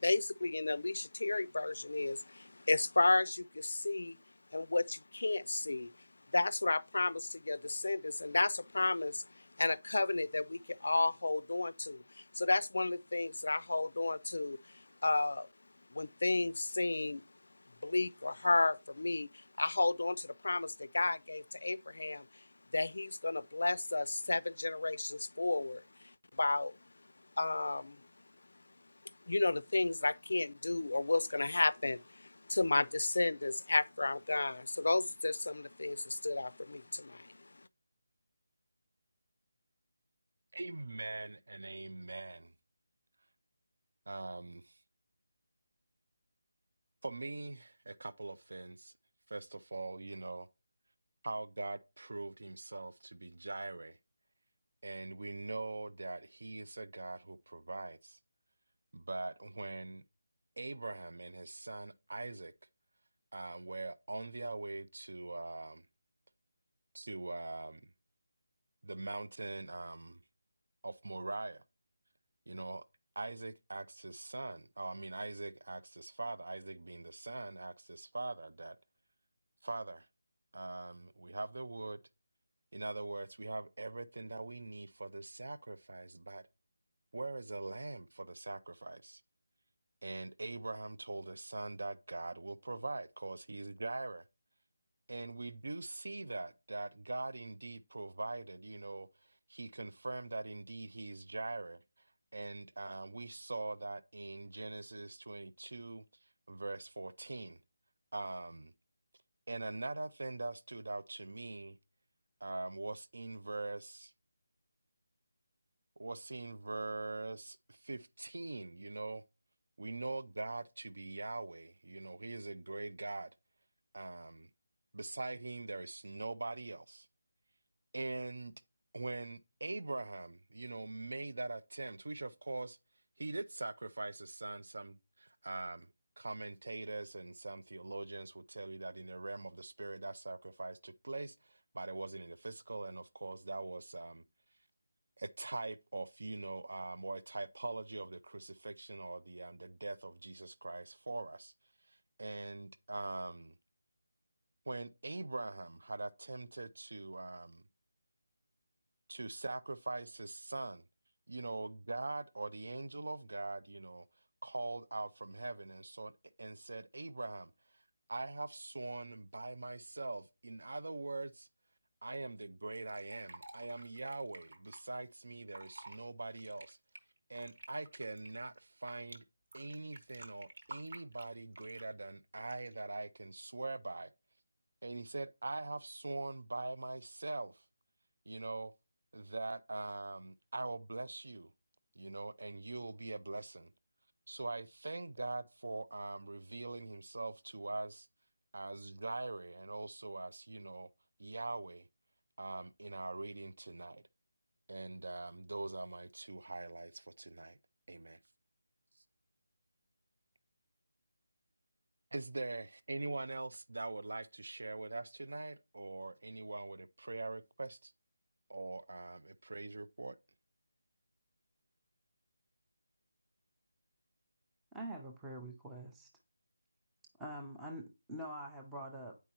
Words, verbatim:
basically in the Alicia Terry version is as far as you can see and what you can't see. That's what I promise to your descendants. And that's a promise and a covenant that we can all hold on to. So that's one of the things that I hold on to uh, when things seem bleak or hard for me. I hold on to the promise that God gave to Abraham that he's going to bless us seven generations forward about, um, you know, the things that I can't do or what's going to happen to my descendants after I'm gone. So those are just some of the things that stood out for me tonight. Amen and amen. Um, for me, a couple of things. First of all, you know, how God proved himself to be Jireh. And we know that he is a God who provides. But when Abraham and his son Isaac uh, were on their way to um, to um, the mountain um, of Moriah, you know, Isaac asked his son, oh, I mean, Isaac asked his father, Isaac being the son, asked his father that, Father, um, we have the wood. In other words, we have everything that we need for the sacrifice, but where is a lamb for the sacrifice? And Abraham told his son that God will provide because he is Jireh. And we do see that, that God indeed provided. You know, he confirmed that indeed he is Jireh. And uh, we saw that in Genesis twenty-two, verse fourteen. Um, and another thing that stood out to me um, was in verse was in verse fifteen, you know. We know God to be Yahweh. You know, he is a great God. Um, beside him, there is nobody else. And when Abraham, you know, made that attempt, which of course he did sacrifice his son, some um, commentators and some theologians will tell you that in the realm of the spirit, that sacrifice took place, but it wasn't in the physical. And of course, that was um, a type of, you know, um, or a typology of the crucifixion or the um, the death of Jesus Christ for us. And um, when Abraham had attempted to um, to sacrifice his son, you know, God or the angel of God, you know, called out from heaven and so and said, Abraham, I have sworn by myself. In other words, I am the great I am. I am Yahweh. Besides me, there is nobody else. And I cannot find anything or anybody greater than I that I can swear by. And he said, I have sworn by myself, you know, that um, I will bless you, you know, and you will be a blessing. So I thank God for um, revealing himself to us as Jireh and also as, you know, Yahweh um, in our reading tonight. And um, those are my two highlights for tonight. Amen. Is there anyone else that would like to share with us tonight, or anyone with a prayer request or um, a praise report? I have a prayer request. Um, I know I have brought up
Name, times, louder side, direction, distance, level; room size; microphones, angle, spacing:
voice 1, 0.0-4.2 4.5-5.9 6.3-15.5 15.9-17.2 17.8-22.3 22.7-25.8 26.4-26.7 27.4-28.0 29.3-37.4, left 2 dB, 70° left, 0.3 m, -32 dB
voice 2, 40.5-42.5 44.1-44.8 47.0-48.9 49.3-50.5 51.2-54.0 54.8-58.2 58.9-60.0 60.6-62.5 63.3-65.9 66.9-67.8 68.8-70.2 70.8-71.6 72.5-72.8 73.2-78.8 79.6-80.1 80.5-82.0 82.7-86.4 87.1-89.2 90.0-94.2 95.1-102.1 102.3-107.6 108.1-108.7 109.5-111.8 112.4-114.1 116.0-119.2 119.8-123.3 123.9-124.5 124.9-127.1 127.9-128.5 128.9-132.8 133.2-135.9 136.2-144.2 145.2-151.5 151.8-153.6 154.7-157.6 159.1-160.8 161.3-164.1 164.4-166.1 166.4-167.8 168.1-171.5 172.0-176.8 177.3-179.2 179.5-184.1 184.8-187.7 188.3-188.7 189.1-191.5 192.0-193.7 194.3-198.1 198.5-200.9 201.2-201.9 202.4-204.0 204.7-207.6 207.9-208.2 209.0-209.1 212.1-217.9 218.5-220.2, right 2 dB, 70° right, 0.4 m, -42 dB
Fill (with liquid), 172.8-174.8 175.4-176.0 176.3-179.2 179.5-181.9 182.4-182.8, right 2 dB, 50° right, 1.0 m, -52 dB
voice 3, 224.7-226.1 227.2-229.2, right 1 dB, 5° right, 0.4 m, -45 dB
9.0 x 4.6 x 2.9 m
figure-of-eight pair, 180°, 0 cm